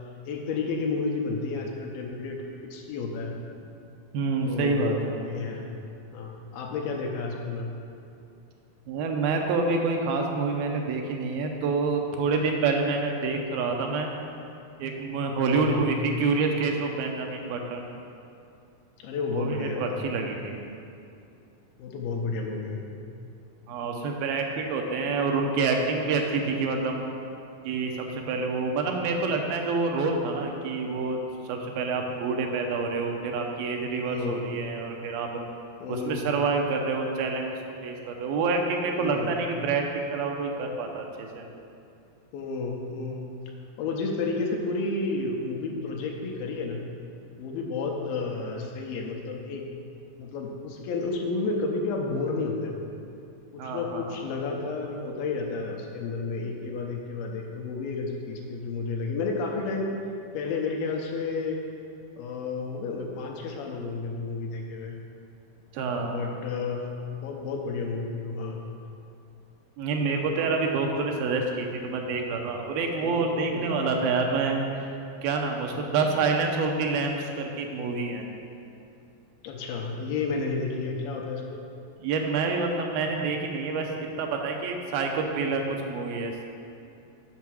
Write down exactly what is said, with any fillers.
एक तरीके की मूवीज़ भी बनती हैं आजकल टेम्पलेट कुछ ही होता है। हुँ, सही तो बात है। ये है। हाँ, आपने क्या देखा है आजकल में? यार मैं तो अभी कोई ख़ास मूवी मैंने देखी नहीं है, तो थोड़े दिन पहले मैंने देख रहा था मैं, एक म हॉलीवुड मूवी थी curious case of Benjamin button, अरे वो वो बहुत भी मेरे बढ़िया को है। अच्छी लगी थी। वो तो बहुत बढ़िया मूवी है। हाँ, उसमें ब्रैड पिट होते हैं और उनकी एक्टिंग भी अच्छी थी कि मतलब कि सबसे पहले वो मतलब मेरे को लगता है जो वो रोल था ना कि वो सबसे पहले आप बूढ़े पैदा हो रहे हो, फिर आपकी एज रिवर्स हो रही है और फिर आप उसमें हम्म, सर्वाइव कर रहे हो, चैलेंज को फेस कर रहे हो, वो एक्टिंग मेरे को लगता नहीं कि ब्रैड पिट के अलावा कोई कर पाता अच्छे से। हम्म, हम्म। और वो जिस तरीके से पूरी मूवी प्रोजेक्ट भी करी है ना, वो भी बहुत अ, सही है। मतलब एक मतलब उसके अंदर उस मूवी में कभी भी आप बोर नहीं होते हो। कुछ हाँ ना हाँ कुछ हाँ। लगातार होता ही रहता है उसके अंदर में, एक के बाद एक के बाद एक। तो वो भी एक अच्छी चीज़ थी जो मुझे लगी। मैंने काफ़ी टाइम पहले, मेरे ख्याल से अ, हो गए होंगे पाँच छः साल हो गए मुझे वो मूवी देखे हुए। अच्छा। बट बहुत बहुत बढ़िया मूवी थी वो, हाँ। ये मेरे को तो यार अभी दोस्तों ने सजेस्ट की थी तो मैं देख रहा था, और एक वो देखने वाला था यार मैं, क्या नाम है उसका, the silence of the lamps करके एक मूवी है। अच्छा, ये मैंने नहीं देखी है, क्या होता है इसमें? ये मैं भी मतलब मैंने देखी नहीं है, बस इतना पता है कि एक साइको थ्रिलर कुछ मूवी है।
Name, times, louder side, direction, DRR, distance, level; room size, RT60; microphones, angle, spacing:
voice 1, 0.2-3.3 4.5-5.6 6.1-7.7 15.5-15.9 19.0-20.1 21.8-22.9 34.0-34.4 35.8-36.4 38.9-39.4 42.3-43.2 43.8-46.8 47.4-49.7 50.2-52.8 53.5-59.9 60.3-61.6 62.2-64.9 66.0-66.9 67.2-68.6 73.0-73.2 73.5-73.8 79.4-81.6, left 4 dB, 85° left, 0 dB, 2.6 m, -31 dB
voice 2, 4.1-5.2 8.9-14.1 14.8-17.8 19.3-20.5 23.7-27.1 27.6-35.3 35.9-37.6 37.8-41.5 53.6-54.2 65.7-66.2 69.8-74.9 75.2-78.3 82.0-86.3, right 4 dB, 80° right, 2 dB, 2.5 m, -27 dB
7.1 x 5.6 x 6.1 m, 2.6 s
omnidirectional pair, 4.3 m